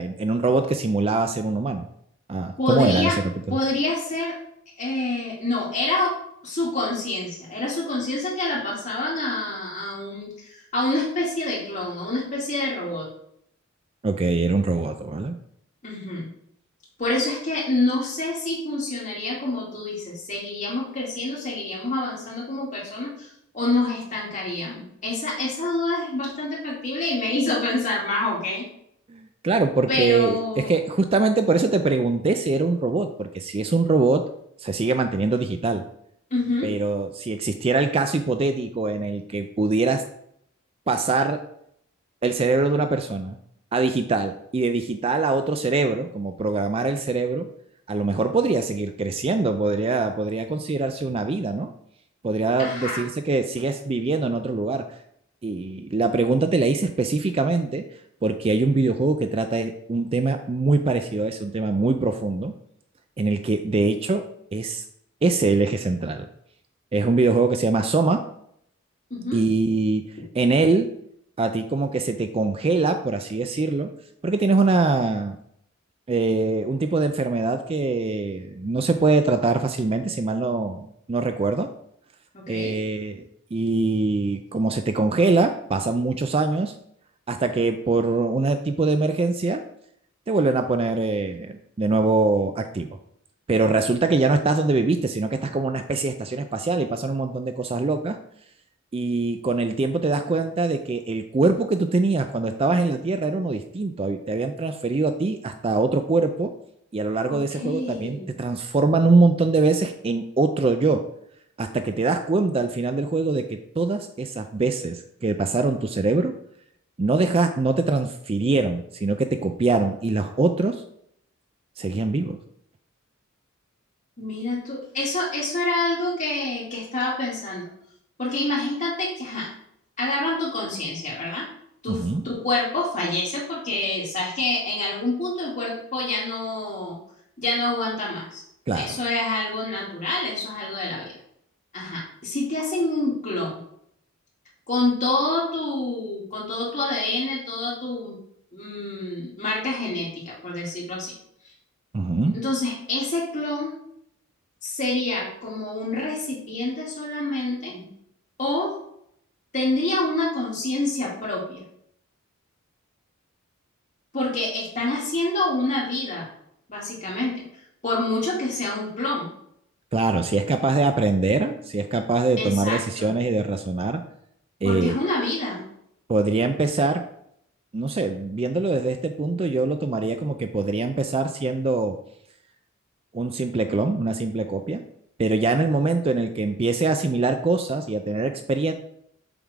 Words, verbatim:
en, en un robot que simulaba ser un humano. Ah, ¿cómo era Podría, eso? Repito. podría ser, eh, no, era su conciencia, era su conciencia que la pasaban a, a, un- a una especie de clon, a una especie de robot. Ok, era un robot, ¿vale? Ujú. Por eso es que no sé si funcionaría como tú dices, seguiríamos creciendo, seguiríamos avanzando como personas o nos estancaríamos. Esa, esa duda es bastante factible y me hizo pensar más, ¿ok? Claro, porque es Pero, que justamente por eso te pregunté si era un robot, porque si es un robot, se sigue manteniendo digital. ujú, Pero si existiera el caso hipotético en el que pudieras pasar el cerebro de una persona a digital y de digital a otro cerebro, como programar el cerebro, a lo mejor podría seguir creciendo, podría, podría considerarse una vida, ¿no? Podría ajá, decirse que sigues viviendo en otro lugar. Y la pregunta te la hice específicamente porque hay un videojuego que trata de un tema muy parecido a ese, un tema muy profundo, en el que de hecho es ese el eje central. Es un videojuego que se llama Soma ujú, y en él a ti como que se te congela, por así decirlo, porque tienes una, eh, un tipo de enfermedad que no se puede tratar fácilmente, si mal no, no recuerdo. ok, Eh, y como se te congela, pasan muchos años hasta que por un tipo de emergencia te vuelven a poner eh, de nuevo activo. Pero resulta que ya no estás donde viviste, sino que estás como en una especie de estación espacial y pasan un montón de cosas locas y con el tiempo te das cuenta de que el cuerpo que tú tenías cuando estabas en la Tierra era uno distinto. Te habían transferido a ti hasta otro cuerpo y a lo largo de ese ok. juego también te transforman un montón de veces en otro yo. Hasta que te das cuenta al final del juego de que todas esas veces que pasaron tu cerebro no, dejas, no te transfirieron, sino que te copiaron y los otros seguían vivos. Mira tú, eso, eso era algo que, que estaba pensando. Porque imagínate que, ajá, agarran tu conciencia, ¿verdad? Tu, Ujú. tu cuerpo fallece porque sabes que en algún punto el cuerpo ya no, ya no aguanta más. Claro. Eso es algo natural, eso es algo de la vida. Ajá. Si te hacen un clon con todo tu, con todo tu A D N, toda tu mm, marca genética, por decirlo así. Ujú. Entonces, ese clon sería como un recipiente solamente o tendría una conciencia propia, porque están haciendo una vida, básicamente, por mucho que sea un clon. Claro, si es capaz de aprender, si es capaz de tomar Exacto, decisiones y de razonar, porque es eh, una vida. podría empezar, no sé, viéndolo desde este punto, yo lo tomaría como que podría empezar siendo un simple clon, una simple copia, pero ya en el momento en el que empiece a asimilar cosas y a tener experien-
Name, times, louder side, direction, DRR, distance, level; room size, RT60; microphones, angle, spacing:
voice 1, 0.0-1.9 2.3-3.1 3.5-3.6 14.0-15.3 29.1-34.2 34.6-35.8 36.6-40.0 40.9-41.4 42.2-43.4 43.7-47.5 47.9-51.7 52.2-54.8 55.4-57.8 58.2-62.5 63.2-64.2 64.5-64.8 65.2-66.3 66.9-68.2 69.3-70.0 70.3-70.9 71.4-73.9 74.2-75.4 76.1-81.7 82.5-83.2 83.5-86.7 87.3-89.6 90.3-92.9 93.5-98.2 98.9-106.5 106.9-111.0 111.6-116.3 117.0-120.8 121.8-122.4 131.9-132.2 138.7-139.0 151.9-152.4 169.9-174.0 174.6-175.0 176.1-177.0 177.7-182.0 183.1-184.8 185.2-188.7, right 3 dB, 25° right, 8 dB, 0.4 m, -23 dB
voice 2, 2.6-3.2 3.5-4.4 4.8-6.1 6.4-13.1 15.8-16.3 17.0-23.3 23.5-28.7 29.9-30.7 36.3-36.7 52.6-53.0 69.1-69.4 82.5-82.7 107.3-108.3 124.2-127.7 128.2-129.5 130.0-131.5 131.8-137.0 137.4-138.4 138.7-141.1 141.7-143.5 144.7-148.2 148.5-151.2 152.3-153.8 154.6-157.9 158.4-158.8 159.5-161.6 164.1-166.3 166.7-167.4 167.8-169.3 172.4-173.1 174.6-175.6, left 2 dB, 35° left, -4 dB, 2.4 m, -27 dB
7.1 x 3.7 x 4.6 m, 0.70 s
head